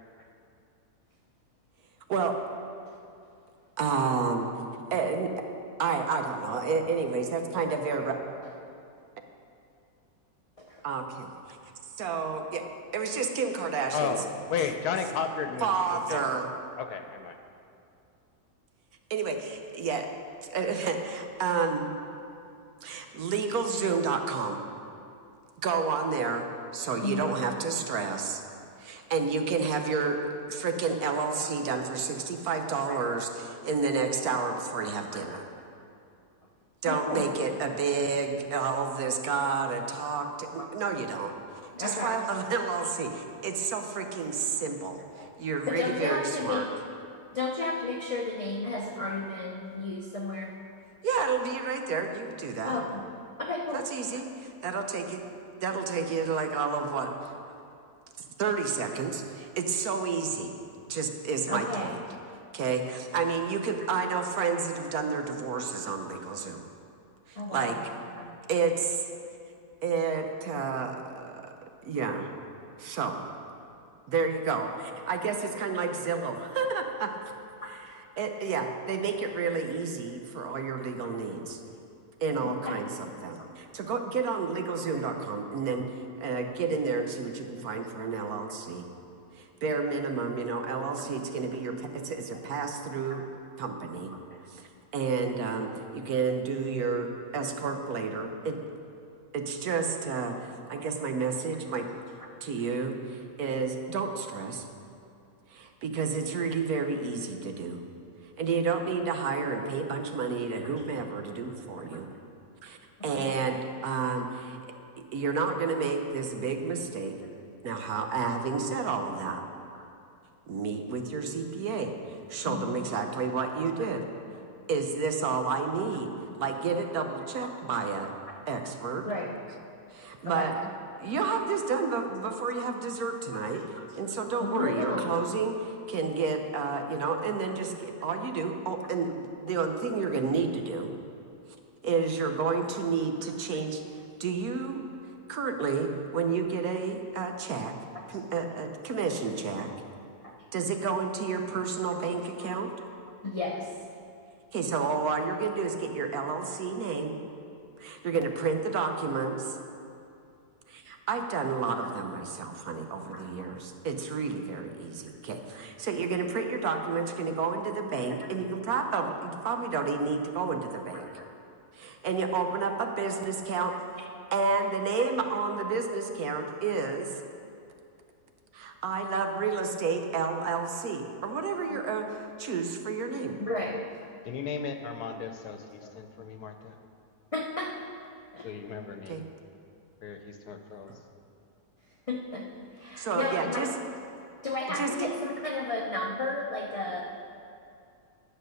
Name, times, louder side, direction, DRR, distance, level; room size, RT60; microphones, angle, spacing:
voice 1, 3.8-4.5 4.9-5.3 5.8-8.2 10.8-11.6 12.0-12.6 12.9-14.2 15.6-16.5 19.1-20.1 20.5-21.9 22.8-24.6 25.6-26.5 26.7-28.4 28.8-30.2 30.5-35.4 36.8-41.3 41.8-46.7 51.0-52.8 53.7-55.2 55.6-57.3 58.4-60.5 60.9-62.0 62.5-66.6 67.3-67.8 68.5-69.0 69.8-71.4 71.8-72.3 72.8-73.2 74.1-77.3 77.7-77.8 78.2-81.6 82.2-88.9 89.4-93.2 93.6-94.1 94.5-98.6 99.3-101.9 102.4-104.7 105.5-107.8 108.4-112.1 112.6-112.8 113.0-114.6 115.1-117.2 117.6-119.4 120.5-124.0 124.7-128.1 128.5-129.0 129.9-130.5 131.0-133.6 134.0-140.9 141.8-143.8 144.2-144.8 145.3-147.7 148.1-149.7 150.5-152.7 154.5-157.2 157.8-159.6 160.7-171.1 171.7-173.7 174.3-177.1 178.5-183.4 189.1-189.2 193.0-193.7 194.7-195.1, right 5 dB, 70° right, 5 dB, 1.2 m, -30 dB
voice 2, 13.9-15.7 16.1-16.2 16.8-17.4 184.2-186.7 188.4-189.2 190.0-190.9, left 6 dB, 80° left, 7 dB, 1.2 m, -34 dB
voice 3, 27.0-27.3 32.9-33.0 35.1-35.4 36.9-37.2 40.6-40.7 41.7-42.1 44.1-44.2 45.2-45.3 45.7-46.6 47.3-50.5 52.6-53.0 53.4-53.8 61.5-61.9 65.5-65.8 66.1-66.2 66.5-66.6 67.4-67.8 68.2-68.3 76.4-76.5 77.6-77.7 81.0-81.1 82.4-82.8 83.4-83.5 85.1-85.2 93.1-93.2 94.3-94.4 100.7-100.8 101.7-101.8 102.2-102.3 110.6-110.7 111.9-112.0 113.0-113.3 117.2-117.3 119.8-119.9 122.4-122.8 126.3-126.4 129.0-129.3 130.2-130.5 133.3-133.6 134.4-135.0 150.2-150.3 153.2-153.7 163.1-163.6 168.2-168.3 170.9-171.3 175.0-175.1 181.7-181.8 183.4-183.8 185.8-185.9 187.3-187.7 188.3-188.5 192.1-192.4 192.7-193.7 194.4-197.0, left 3 dB, 50° left, -1 dB, 0.4 m, -33 dB
9.9 x 6.6 x 6.3 m, 2.5 s
omnidirectional pair, 1.7 m